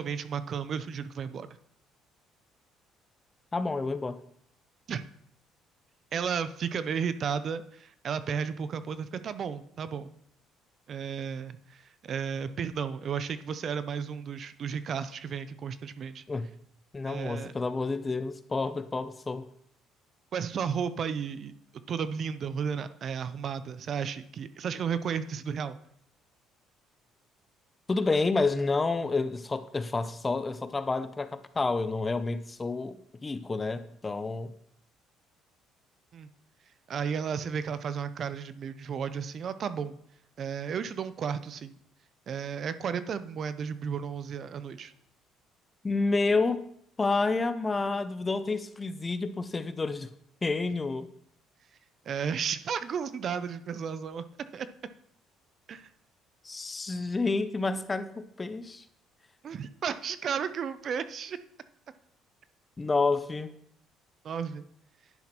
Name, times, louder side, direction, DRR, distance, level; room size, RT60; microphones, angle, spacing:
voice 1, 0.0-1.5 4.9-5.0 6.1-10.1 10.9-16.2 17.0-17.5 20.3-21.5 21.9-25.8 36.1-36.3 36.9-40.0 40.4-41.8 42.3-44.9 52.1-54.2 54.5-54.7 55.7-55.9 59.4-61.4 64.2-64.7, right 7 dB, 50° right, 13 dB, 0.4 m, -33 dB
voice 2, 3.5-4.2 16.3-16.5 16.9-19.5 27.9-34.5 45.8-46.7 47.0-50.1 50.4-51.1 56.4-58.9 62.8-63.5, left 3 dB, 20° left, 12 dB, 0.5 m, -29 dB
10.5 x 5.8 x 3.0 m, 0.69 s
cardioid pair, 110°, 0 cm